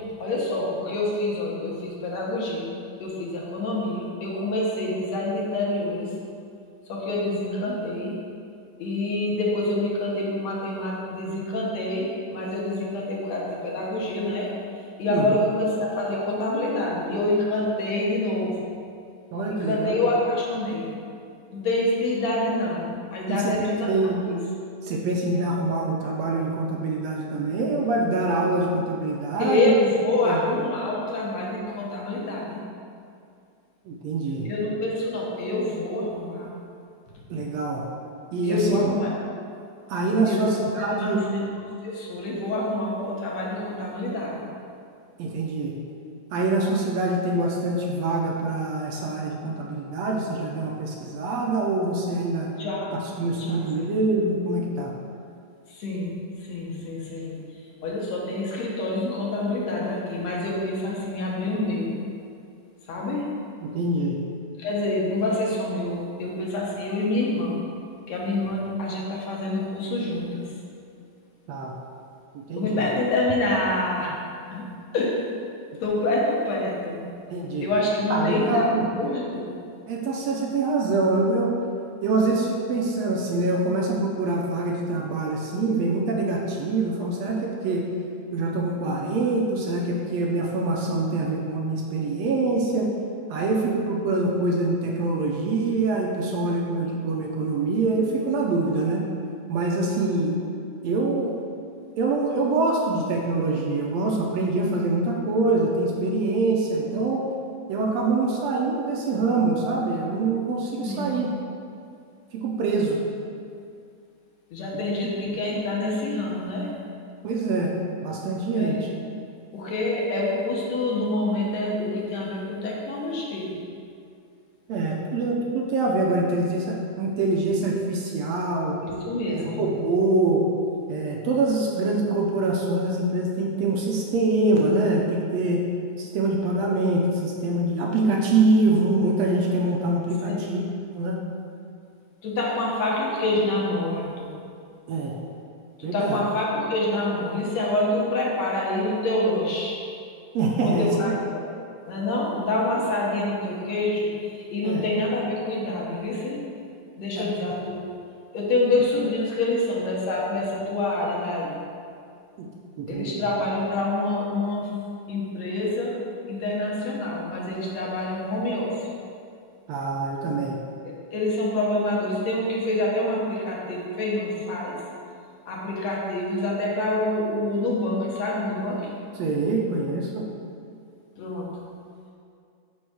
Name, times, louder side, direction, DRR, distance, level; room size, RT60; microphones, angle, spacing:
voice 1, 0.2-2.7 3.0-6.1 6.9-8.1 8.8-14.5 15.0-18.6 19.5-20.9 21.5-23.9 24.3-24.4 29.4-32.6 34.5-36.5 38.4-39.1 40.3-41.5 41.8-44.4 52.6-52.9 53.4-53.9 55.7-56.1 56.5-57.4 57.8-62.0 62.9-63.2 64.6-67.6 68.1-70.5 72.5-74.1 74.5-74.6 74.9-75.2 75.8-77.0 77.6-79.4 110.8-111.1 114.5-116.7 118.6-118.8 119.5-123.5 128.8-129.6 140.3-140.5 142.2-144.3 145.8-149.8 150.6-151.4 151.9-154.0 154.3-156.4 157.0-157.8 158.3-161.5 162.9-164.7 165.1-165.9 166.3-168.9 170.9-174.8 175.5-178.9 181.2-181.5, left 2 dB, 70° left, -3 dB, 2.3 m, -26 dB
voice 2, 19.3-20.0 23.3-24.3 24.8-29.7 30.2-30.4 33.8-34.5 37.3-37.9 38.3-38.8 39.9-41.2 45.2-45.7 46.3-52.5 52.9-54.9 63.6-64.2 71.5-71.8 72.5-72.8 77.3-77.7 78.1-78.9 79.9-81.5 82.0-87.9 88.3-92.9 93.3-99.0 99.5-100.4 100.8-101.4 102.0-107.3 107.7-111.3 112.3-113.0 117.2-117.7 118.0-118.8 124.7-128.8 129.3-130.5 130.9-135.6 136.0-140.6 140.9-141.2 144.9-145.2 145.8-146.2 150.3-150.9 154.6-154.9 157.2-157.3 162.4-162.5 162.8-163.2 169.7-170.6 179.2-180.2, right 2 dB, 80° right, -1 dB, 1.6 m, -24 dB
5.3 x 4.7 x 6.0 m, 2.4 s
omnidirectional pair, 3.4 m